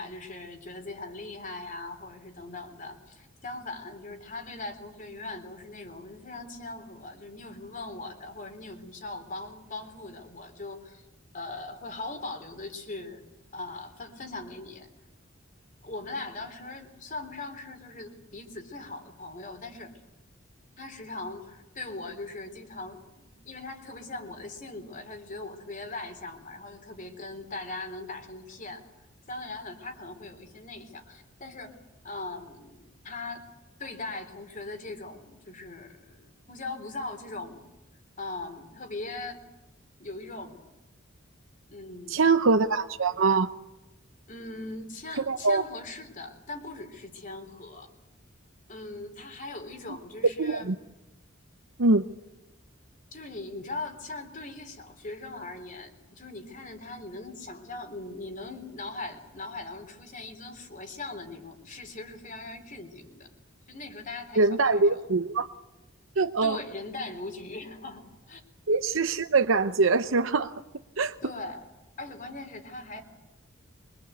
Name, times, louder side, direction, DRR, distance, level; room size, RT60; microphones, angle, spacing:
voice 1, 0.0-11.1 11.3-13.2 13.5-14.9 15.8-20.0 20.8-28.8 29.3-31.8 32.0-33.5 33.8-37.6 38.2-39.4 40.0-40.7 41.7-42.2 44.3-47.9 48.7-50.7 53.1-63.3 63.7-65.1 66.4-68.4 71.2-71.7 72.0-73.0, left 2 dB, 40° left, 5 dB, 3.6 m, -40 dB
voice 2, 42.1-43.5 45.2-45.6 50.4-50.8 51.8-52.1 64.4-65.5 66.2-66.6 68.7-70.5 71.0-71.1, right 3 dB, 75° right, 9 dB, 0.8 m, -23 dB
24.5 x 23.5 x 8.2 m, 1.0 s
head